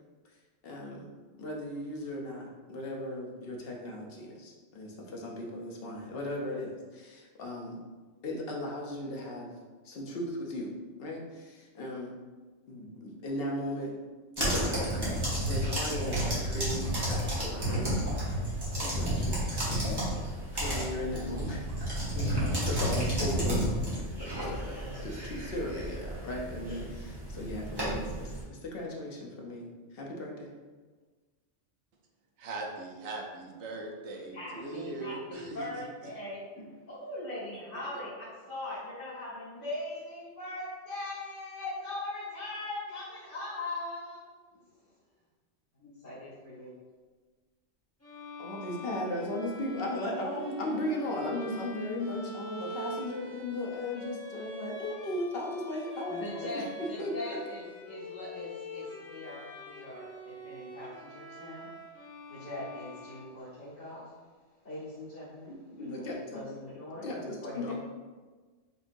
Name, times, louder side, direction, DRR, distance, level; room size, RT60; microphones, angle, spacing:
voice 1, 0.6-1.1 1.4-7.8 8.2-9.5 9.8-10.7 11.0-12.1 12.7-13.9 14.4-15.0 15.5-17.9 18.8-20.3 20.5-30.5 48.4-57.4 65.5-66.4 67.0-67.8, left 1 dB, 55° left, -1 dB, 0.9 m, -37 dB
sound 1, 14.4-28.4, right 1 dB, 20° right, 1.1 m, -32 dB
voice 2, 32.4-35.9, right 2 dB, 70° right, 0 dB, 1.0 m, -40 dB
voice 3, 34.3-44.2 45.8-46.7 56.1-56.6 56.9-61.7 62.3-64.1 64.6-67.8, left 2 dB, 85° left, -13 dB, 1.6 m, -41 dB
sound 2, 48.0-63.7, left 1 dB, 15° left, 0.8 m, -44 dB
5.1 x 2.7 x 2.6 m, 1.3 s
omnidirectional pair, 1.2 m